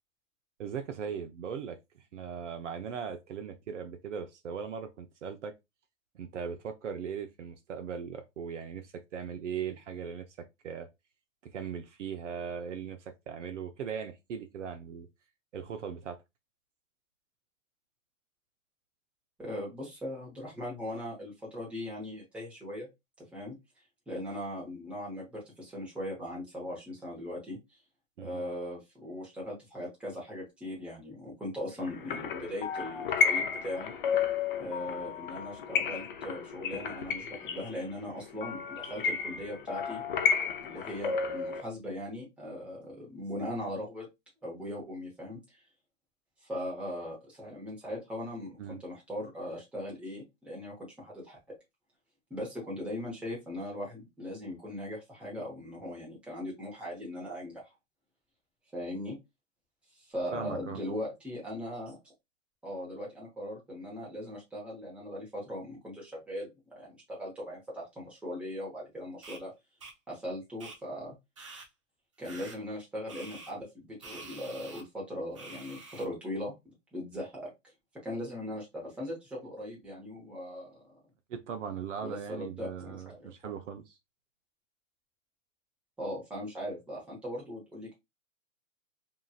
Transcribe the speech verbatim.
ازيك يا سيد؟ بقول لك احنا مع اننا اتكلمنا كتير قبل كده، بس ولا مرة كنت سألتك انت بتفكر ليه في المستقبل، ويعني نفسك تعمل ايه؟ الحاجة اللي نفسك آه، تكمل فيها، ايه اللي نفسك تعمله كده؟ يعني احكي لي كده عن ال- الخطط بتاعتك. أه، بص يا عبد الرحمن، هو أنا الفترة دي يعني تايه شوية، أنت فاهم. لأن أنا نوعا ما كبرت في السن شوية، بقى عندي سبعة وعشرين سنة دلوقتي. مهم. أه، ف- واشتغلت في حاجات كذا حاجة كتير يعني، وكنت أصلا من بداية الكارير بتاعي أه إن أنا اشتغلت شغلانة أنا مش بحبها، لأن أنا أصلا دخلت الكلية بتاعتي اللي هي محاسبة يعني، أه بناء على رغبة أبويا وأمي، فاهم. فمن ساعتها وانا م- مم. كنت محتار اشتغل ايه، لاني ما كنتش محدد حاجه. بس كنت دايما شايف ان انا الواحد لازم يكون ناجح في حاجه، او ان هو يعني كان عندي طموح عالي ان انا انجح، فاهمني. فاهمك اه. فدلوقتي انا اه دلوقتي انا قررت ان انا لازم اشتغل، لان انا بقالي فتره ما كنتش شغال يعني. اشتغلت وبعدين فتحت مشروع ليا، وبعد كده المشروع ده قفلته. فكان لازم ان انا اشتغل، لان القعده في البيت وال- والفتره يعني الفتره الطويله بت- بتزهقك. فكان لازم ان انا اشتغل، فنزلت شغل قريب يعني و... اكيد طبعا القعدة ولسه يعني ب... ببدأ، فمش عارف مش حلو بقى. خالص. اه فمش عارف بقى، فانت برضو تقول لي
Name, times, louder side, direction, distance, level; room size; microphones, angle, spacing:
voice 1, 0.6-5.5 6.1-10.9 11.5-15.1 15.5-16.2 28.2-28.4 48.6-48.8 60.3-60.8 81.3-83.8, right 7 dB, 65° right, 0.6 m, -39 dB
voice 2, 19.4-22.9 23.3-23.5 24.1-27.6 28.2-33.9 34.6-40.0 40.6-44.1 44.4-45.6 46.4-51.6 52.3-57.6 58.7-59.2 60.0-62.0 62.6-66.5 66.7-69.5 70.1-71.1 72.2-76.5 76.9-77.5 78.0-80.8 82.0-83.3 86.0-87.9, left 1 dB, 5° right, 0.9 m, -39 dB
sound 1, 31.9-41.6, left 6 dB, 40° left, 0.5 m, -32 dB
sound 2, 69.2-69.4 69.8-69.9 70.6-70.8 71.4-71.7 72.2-72.6 73.1-73.5 74.0-74.8 75.4-76.1, right 3 dB, 25° right, 0.3 m, -47 dB
2.8 x 2.5 x 2.3 m
hypercardioid pair, 135°, 40 cm